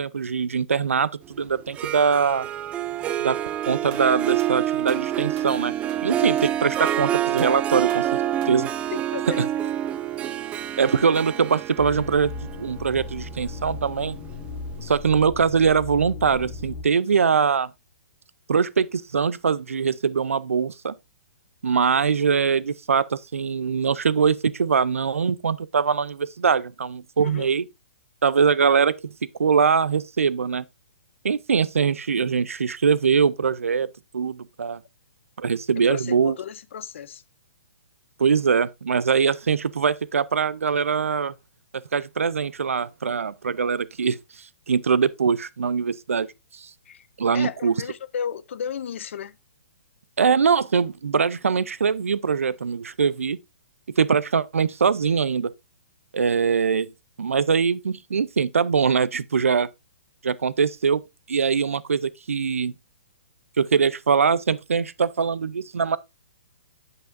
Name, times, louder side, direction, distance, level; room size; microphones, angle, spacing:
voice 1, 0.0-2.5 3.2-3.4 3.7-5.7 6.0-8.1 8.5-8.7 9.4-9.5 10.8-12.3 12.6-14.2 14.8-17.7 18.5-20.9 21.6-27.6 28.2-29.1 29.4-30.6 31.2-33.9 34.1-34.8 35.4-36.3 38.2-41.3 41.9-44.2 44.7-46.3 46.5-46.7 47.2-47.7 50.2-53.4 54.0-55.5 56.1-56.9 57.2-59.7 60.2-61.0 61.3-62.7 63.6-66.0, right 6 dB, 90° right, 0.6 m, -22 dB
Harp, 1.6-14.5, right 11 dB, 15° right, 0.4 m, -27 dB
sound 1, 3.5-8.6, right 8 dB, 35° right, 1.5 m, -44 dB
voice 2, 6.2-6.5 8.9-9.8 27.2-27.5 35.9-37.2 46.9-47.1 47.3-49.4, left 8 dB, 65° left, 0.6 m, -34 dB
sound 2, 11.8-16.8, left 3 dB, 35° left, 1.3 m, -36 dB
8.1 x 7.8 x 2.6 m
hypercardioid pair, 140°, 7 cm